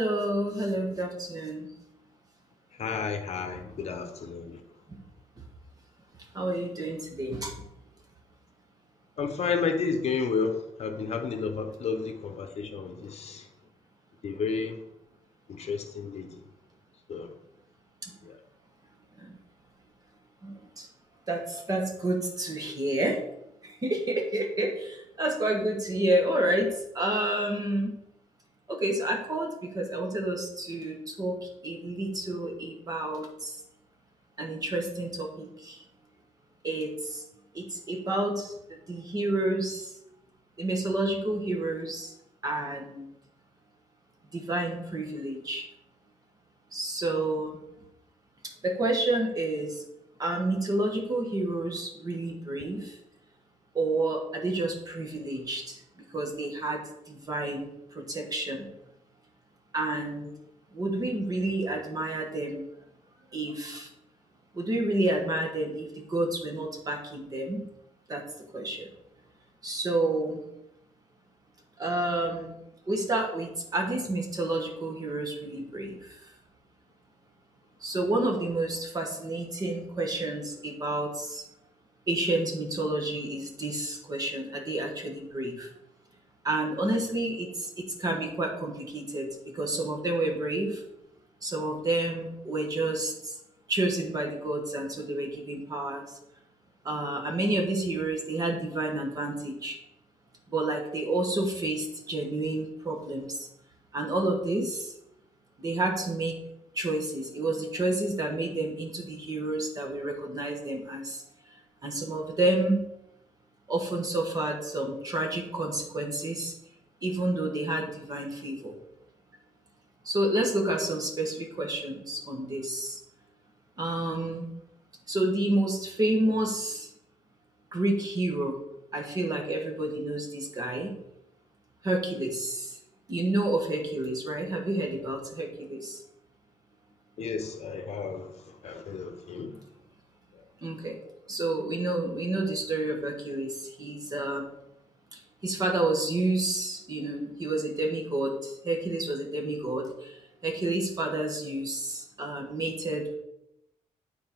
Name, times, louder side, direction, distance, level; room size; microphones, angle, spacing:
voice 1, 0.0-1.7 6.3-7.5 18.0-18.1 19.2-19.3 20.4-20.9 21.3-23.2 23.6-27.9 28.7-31.4 31.6-33.5 34.4-35.8 36.6-37.2 37.5-38.5 38.9-39.9 40.6-42.1 42.4-43.1 44.3-45.6 46.7-47.5 48.6-49.8 50.2-53.0 53.7-55.8 56.1-57.7 57.9-58.7 59.7-60.3 60.7-62.6 63.3-63.9 64.5-67.6 68.1-68.2 68.5-68.9 69.6-70.4 71.8-72.5 72.9-76.0 77.8-81.4 82.1-85.7 86.4-87.7 88.0-90.8 91.4-93.3 93.7-96.0 96.8-99.8 100.5-103.5 103.9-104.9 105.6-106.3 106.7-111.2 111.8-112.8 113.7-116.5 117.0-118.7 120.0-123.0 123.8-124.5 125.1-126.9 127.7-128.5 128.9-130.9 131.8-132.7 133.1-136.0 140.6-141.0 141.3-144.4 145.4-150.1 150.4-153.1, right 1 dB, 30° right, 1.4 m, -30 dB
voice 2, 2.7-4.6 9.2-13.5 14.2-14.8 15.5-16.4 17.1-17.3 18.2-18.4 137.2-139.6 140.3-140.4, left 5 dB, 55° left, 0.8 m, -32 dB
9.5 x 4.1 x 4.6 m
wide cardioid pair, 165°, 13 cm